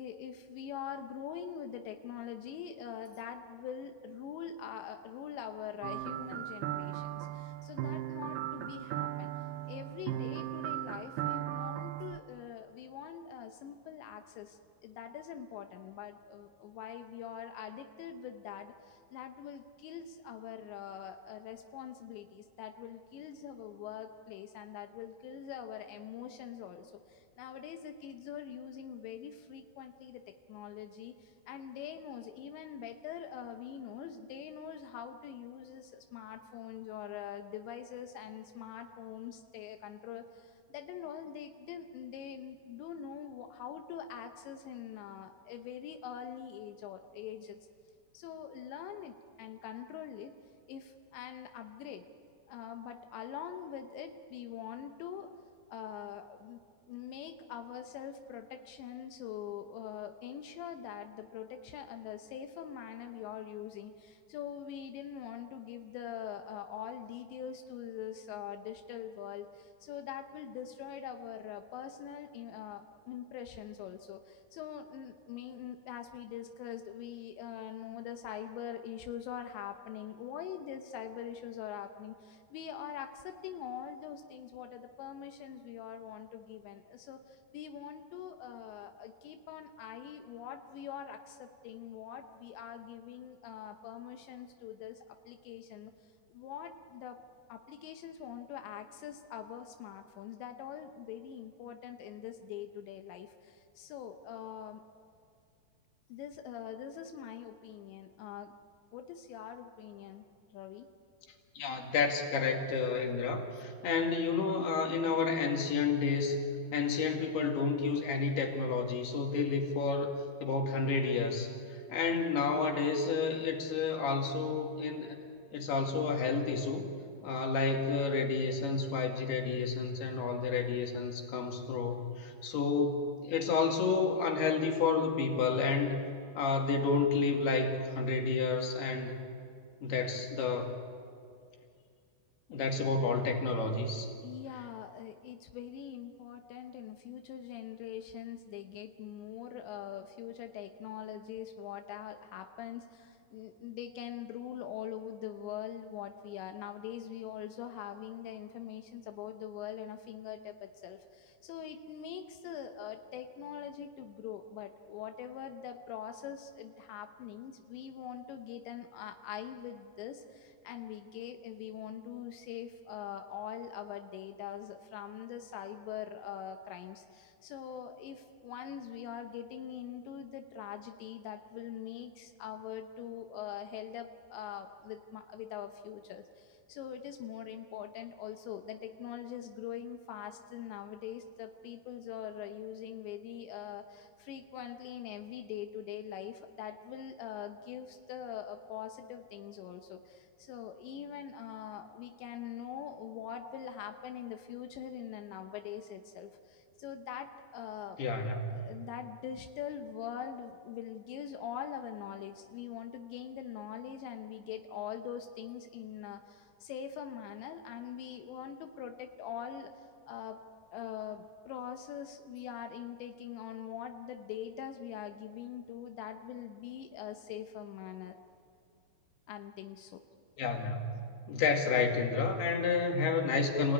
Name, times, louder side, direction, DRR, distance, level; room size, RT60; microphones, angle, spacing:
voice 1, 0.0-9.3 9.7-47.6 48.1-50.3 50.7-52.0 52.5-55.3 55.7-56.6 56.9-95.9 96.3-97.2 97.5-104.8 106.1-108.5 108.9-110.3 110.5-110.9 144.2-208.0 208.5-220.4 220.7-228.2 229.3-230.0, left 9 dB, 90° left, 6 dB, 3.2 m, -43 dB
sound 1, 5.8-12.2, right 13 dB, 75° right, 2.5 m, -37 dB
voice 2, 111.6-116.4 116.7-120.1 120.4-121.5 121.9-125.2 125.5-126.8 127.2-136.0 136.3-139.2 139.8-140.7 142.5-144.1 208.0-208.5 230.4-231.0 231.3-233.7, left 4 dB, 70° left, 3 dB, 4.1 m, -30 dB
29.0 x 18.5 x 9.7 m, 2.3 s
omnidirectional pair, 5.0 m